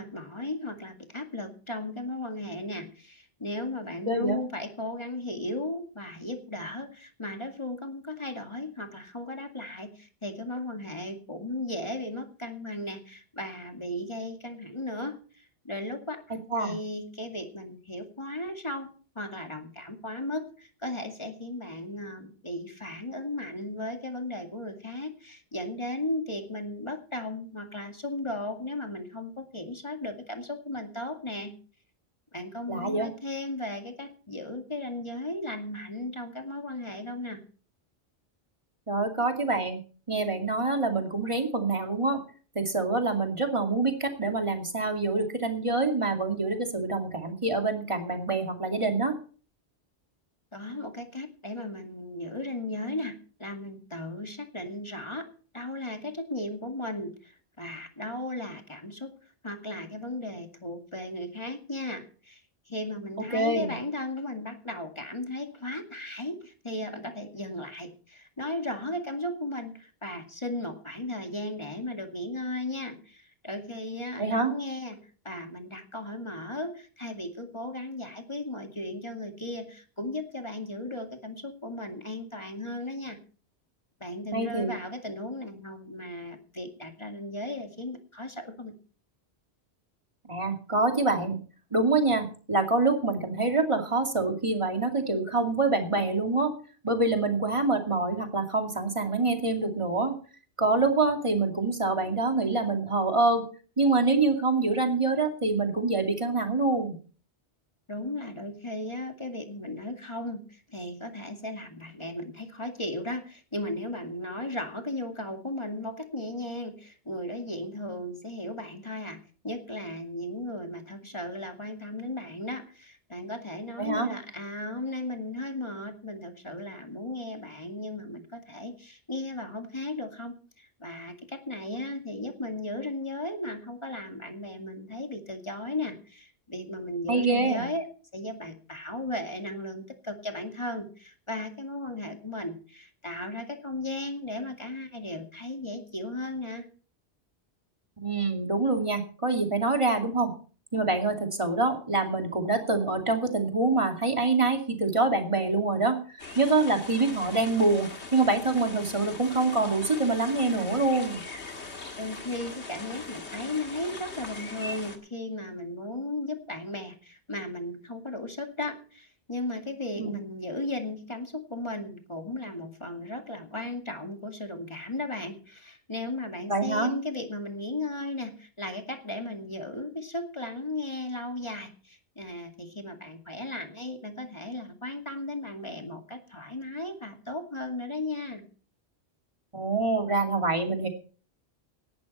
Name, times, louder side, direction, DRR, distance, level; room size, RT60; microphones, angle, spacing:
voice 1, 0.0-31.5 32.3-37.4 50.5-55.3 55.5-59.2 59.4-62.4 62.7-83.2 84.0-88.7 107.9-119.2 119.4-137.8 138.1-146.7 162.0-188.4, left 1 dB, 25° left, 4 dB, 2.3 m, -36 dB
voice 2, 4.1-4.4 16.5-16.7 32.7-33.1 38.9-39.8 40.1-42.2 42.5-49.1 63.3-63.7 74.2-74.5 84.3-84.7 90.3-91.4 91.7-96.5 96.8-100.1 100.6-103.4 103.8-106.9 123.8-124.1 137.1-137.7 148.0-150.3 150.7-161.2 170.0-170.1 176.5-176.9 189.5-190.9, right 3 dB, 25° right, 4 dB, 2.5 m, -26 dB
sound 1, 156.2-165.0, left 3 dB, 85° left, 2.2 m, -41 dB
17.0 x 12.0 x 4.2 m, 0.40 s
omnidirectional pair, 1.1 m